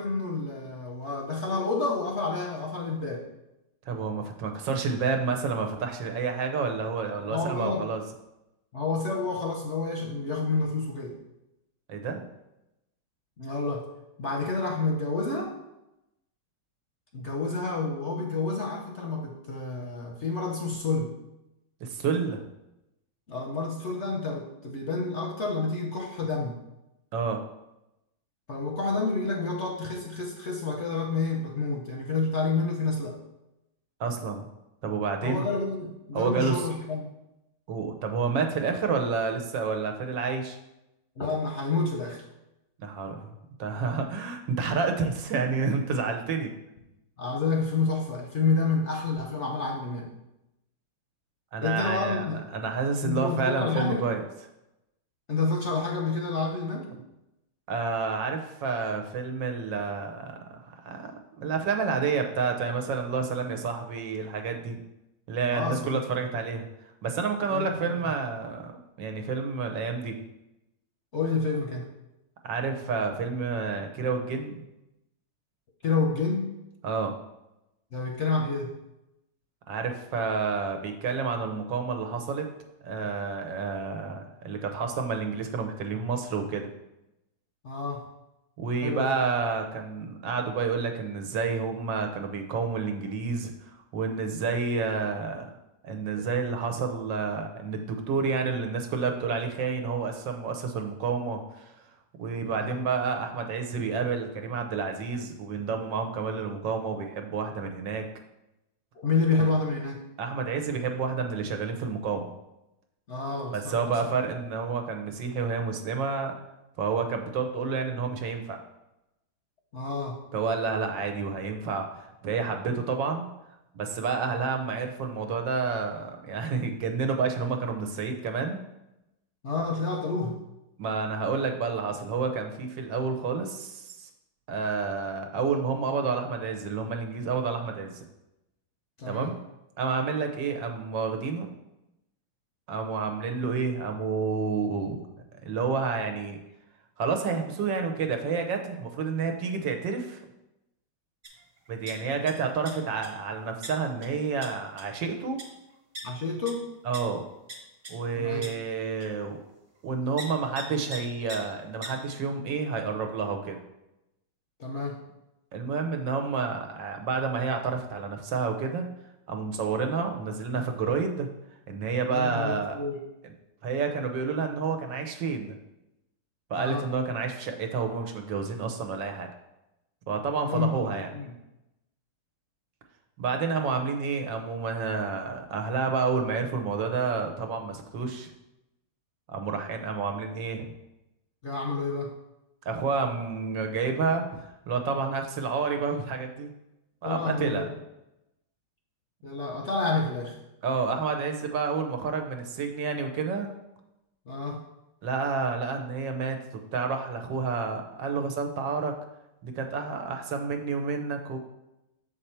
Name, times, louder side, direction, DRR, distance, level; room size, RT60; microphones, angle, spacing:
voice 1, 0.0-3.2 7.3-7.9 8.7-11.2 13.4-13.8 14.2-15.5 17.1-21.1 23.3-26.6 28.5-33.2 35.2-37.1 41.2-42.2 47.2-50.1 51.6-52.4 53.0-54.0 55.3-56.9 65.5-66.0 67.5-68.0 71.1-71.9 75.8-76.6 77.9-78.7 87.6-88.0 88.8-89.2 96.1-96.2 102.4-102.8 109.0-110.0 113.1-114.2 119.7-120.2 124.3-124.4 129.4-130.4 139.0-139.3 156.0-156.7 158.1-158.5 164.6-165.0 172.1-173.0 176.5-176.9 180.4-181.3 191.4-192.1 197.0-197.7 199.2-200.4 204.3-204.6, left 3 dB, 55° left, 1 dB, 0.8 m, -29 dB
voice 2, 3.9-8.0 11.9-12.3 21.8-22.4 27.1-27.4 34.0-34.5 34.8-35.4 36.1-36.6 37.7-40.6 42.8-43.3 43.6-46.5 51.5-54.2 57.7-60.3 60.7-61.1 61.4-64.8 65.3-66.7 67.0-68.7 69.0-70.2 72.4-74.6 76.8-77.1 79.7-82.5 82.8-86.7 88.6-93.5 93.9-95.5 95.8-101.7 102.2-108.0 109.4-109.5 110.2-112.3 113.5-116.3 116.8-118.6 120.3-123.3 123.7-128.6 130.8-134.1 134.5-138.0 139.1-139.3 139.8-141.5 142.7-145.0 145.4-146.4 147.0-150.2 151.7-155.4 156.8-157.2 157.9-159.4 159.8-163.6 165.5-168.8 169.3-171.3 171.7-172.7 173.6-175.6 176.5-179.3 180.1-181.1 183.2-188.3 189.3-190.7 192.6-196.5 197.0-197.7 200.6-203.5 205.0-206.4 206.7-208.9 209.4-211.4, right 5 dB, 85° right, 4 dB, 1.5 m, -29 dB
sound 1, 151.2-151.4 151.7-152.3 152.7-153.1 153.6-153.7 154.0-154.1 154.4-154.5 154.8-154.9 155.4-155.5 155.9-156.0 156.5-156.6 156.9-157.0 157.5-157.6 157.8-157.9 158.4-158.5 159.0-159.1 160.2-160.3 160.6-160.7 160.9-161.0 161.3-161.4 161.8-161.9, right 2 dB, 45° right, 1.5 m, -38 dB
6.7 x 4.8 x 4.4 m, 0.91 s
omnidirectional pair, 1.9 m